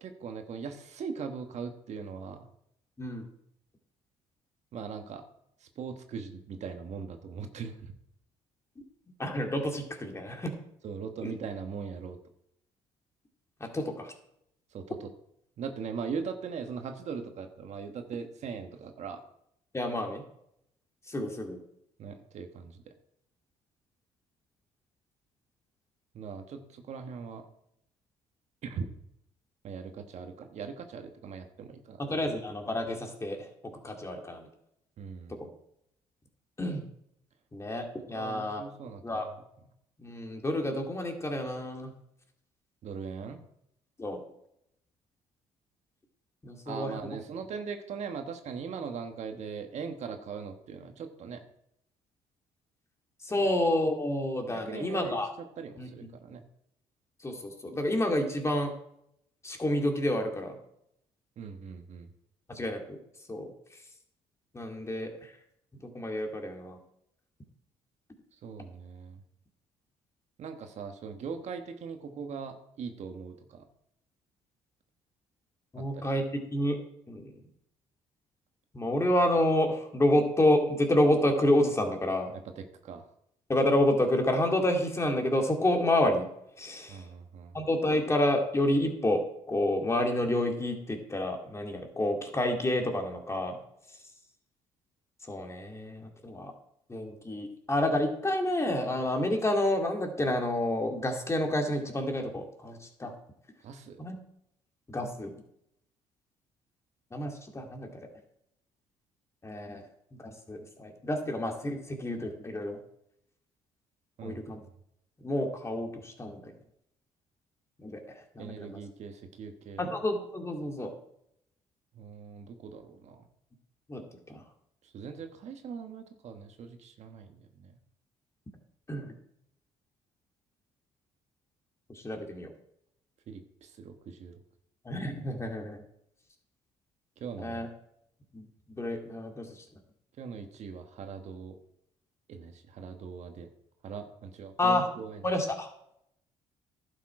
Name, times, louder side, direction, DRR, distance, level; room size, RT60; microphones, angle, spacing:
voice 1, 0.0-2.5 4.7-5.2 5.6-7.9 10.8-12.2 14.7-15.1 15.6-19.2 22.0-22.8 26.1-27.5 28.6-28.9 29.6-32.2 35.0-35.4 38.1-39.2 42.8-43.4 46.6-51.4 54.5-55.2 55.6-56.4 61.4-62.1 68.4-69.2 70.4-73.7 75.8-76.1 82.3-83.1 86.9-87.5 103.6-104.1 114.2-114.4 118.4-120.0 121.9-123.2 124.8-127.7 133.3-134.3 137.2-137.6 140.2-141.6 142.3-143.5 143.8-145.2, right 6 dB, 60° right, 6 dB, 1.3 m, -40 dB
voice 2, 9.2-10.5 11.2-11.3 13.6-14.1 19.7-20.2 21.1-21.6 32.0-33.5 33.8-34.5 36.6-36.8 37.5-38.6 39.0-39.3 40.0-41.9 44.0-44.2 46.4-47.0 53.2-55.3 55.8-55.9 57.2-58.7 59.4-60.6 62.5-63.0 63.3-63.5 64.5-65.3 65.8-66.8 75.7-76.2 76.5-76.8 77.1-77.4 78.7-82.3 83.5-86.3 86.6-87.0 87.5-89.2 89.5-93.6 95.3-96.5 96.9-103.1 104.0-104.2 104.9-105.3 107.1-108.1 109.4-109.8 110.2-112.8 114.2-114.6 115.2-116.5 117.8-118.8 119.8-120.9 123.9-124.0 124.3-124.4 128.9-129.1 131.9-132.5 134.8-135.8 137.4-137.7 138.3-138.4 138.8-139.6 144.6-144.9 145.2-145.7, left 1 dB, 20° left, 3 dB, 2.3 m, -29 dB
11.5 x 7.2 x 4.8 m, 0.75 s
supercardioid pair, 80°, 13 cm